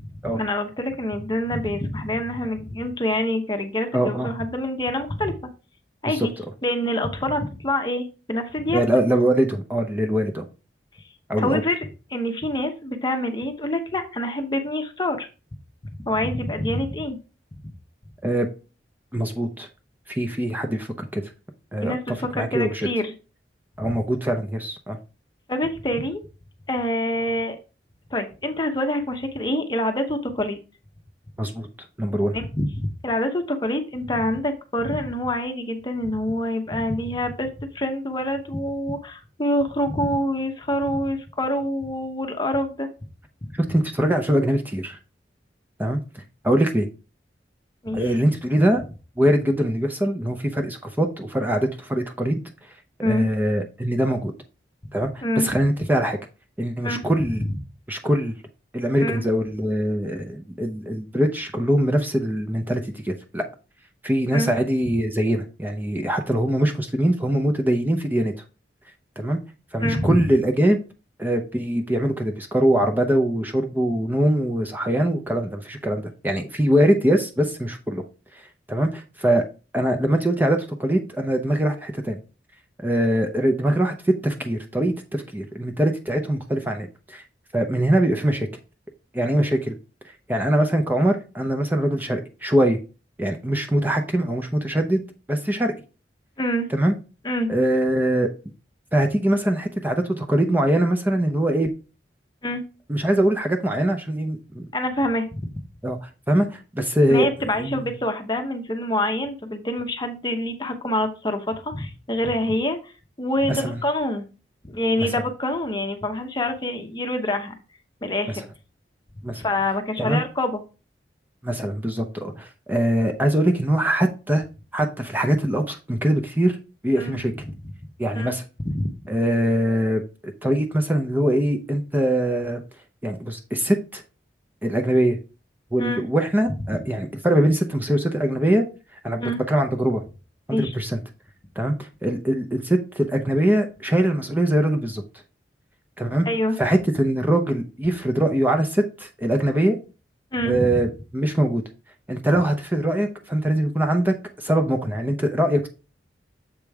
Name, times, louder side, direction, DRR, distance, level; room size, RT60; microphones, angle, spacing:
voice 1, 0.0-5.4 6.0-6.3 6.6-8.9 11.4-11.8 12.1-15.3 16.0-17.2 21.8-23.1 23.8-23.9 25.5-26.2 26.7-27.6 28.1-30.6 32.3-42.9 43.4-43.5 47.8-48.1 53.0-53.3 55.2-55.5 56.8-57.1 57.5-57.6 59.0-59.2 64.3-64.5 69.8-70.2 96.4-96.7 97.2-97.5 102.4-102.6 104.7-105.5 107.1-112.9 113.2-114.3 114.7-117.5 118.0-118.4 119.3-120.6 127.0-127.2 127.5-127.6 128.1-128.3 128.6-128.9 135.8-136.0 139.2-139.4 140.5-140.7 146.3-146.6 150.3-150.8, left 1 dB, 25° left, 6 dB, 0.8 m, -26 dB
voice 2, 3.9-4.3 6.1-6.3 8.7-10.4 11.3-11.6 18.2-18.5 19.1-19.7 20.1-21.2 21.7-22.9 23.8-25.0 31.4-31.7 32.0-32.3 43.5-45.0 45.8-46.9 47.9-48.8 49.2-52.4 53.0-54.3 54.9-56.2 56.6-57.4 57.9-58.3 58.7-63.4 64.0-68.3 69.2-69.4 69.7-70.8 71.2-78.0 78.3-79.5 79.7-82.2 82.8-87.2 87.5-88.5 89.1-89.7 90.3-92.8 93.2-95.0 95.3-95.7 96.7-96.9 97.5-98.3 98.9-101.7 102.9-104.7 105.8-107.3 107.6-107.9 113.5-113.8 115.0-115.1 118.3-118.4 119.2-119.4 120.0-120.2 121.4-124.4 124.7-126.6 126.8-127.3 128.0-128.4 129.1-130.0 130.4-132.6 133.0-134.0 134.6-135.2 135.7-138.6 139.0-140.0 140.5-141.0 141.6-145.0 146.0-146.3 146.6-149.8 150.4-151.6 152.1-155.7, right 1 dB, 10° right, 4 dB, 0.6 m, -22 dB
7.2 x 5.1 x 3.5 m, 0.32 s
head